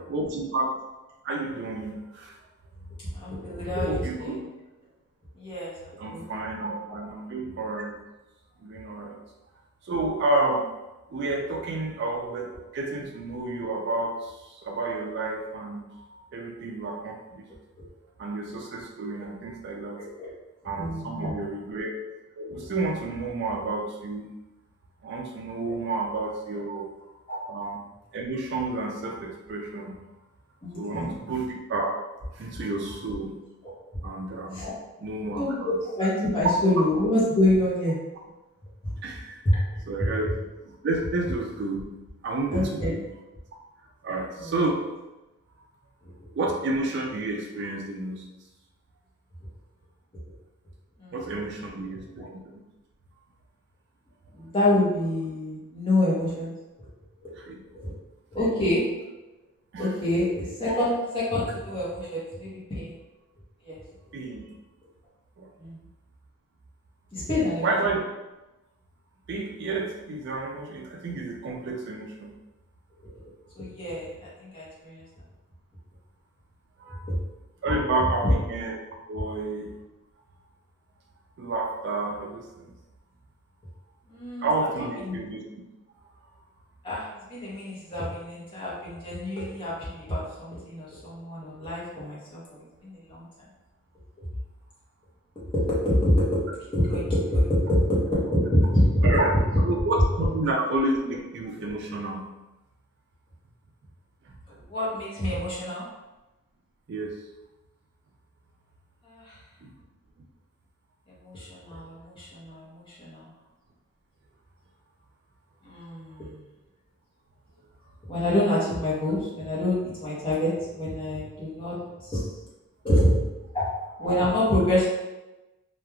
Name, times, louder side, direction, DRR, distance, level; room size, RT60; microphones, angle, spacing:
voice 1, 0.1-0.7 1.2-2.4 3.9-4.4 6.0-8.0 8.6-9.2 9.8-10.6 11.1-17.4 18.2-20.0 20.6-22.0 22.4-24.3 25.0-26.9 27.5-27.8 28.1-30.0 30.7-31.9 32.3-33.4 34.0-34.6 35.0-35.7 39.0-39.4 39.9-41.9 42.2-43.0 44.0-44.8 46.4-48.2 51.1-52.6 57.4-57.6 59.7-59.9 64.1-64.4 65.4-65.5 67.6-68.0 69.3-72.3 76.8-77.0 77.6-78.7 79.1-79.7 81.4-82.7 84.4-85.4 99.0-99.3 99.7-102.3 106.9-107.2 109.6-109.7, right 2 dB, 50° right, 0 dB, 0.3 m, -30 dB
voice 2, 3.1-4.4 5.4-5.7 6.1-6.2 6.6-7.0 19.9-20.3 20.6-21.4 25.7-25.8 27.3-27.4 30.6-31.2 33.6-33.7 34.5-34.7 35.3-38.0 39.4-39.8 42.5-42.9 44.4-44.5 46.0-46.3 51.0-51.4 52.2-52.3 54.3-56.5 57.8-57.9 58.3-58.8 59.8-62.9 63.6-63.8 65.6-65.8 67.1-67.7 73.1-73.2 73.6-75.0 77.1-77.2 77.7-77.8 84.1-84.5 85.0-85.2 86.8-93.3 95.8-96.4 96.7-98.0 98.3-99.3 104.5-105.8 109.0-109.4 111.2-113.3 115.6-116.4 118.1-122.2 122.8-123.2 123.5-124.9, left 1 dB, 25° left, -7 dB, 0.8 m, -26 dB
3.1 x 2.3 x 2.2 m, 1.0 s
head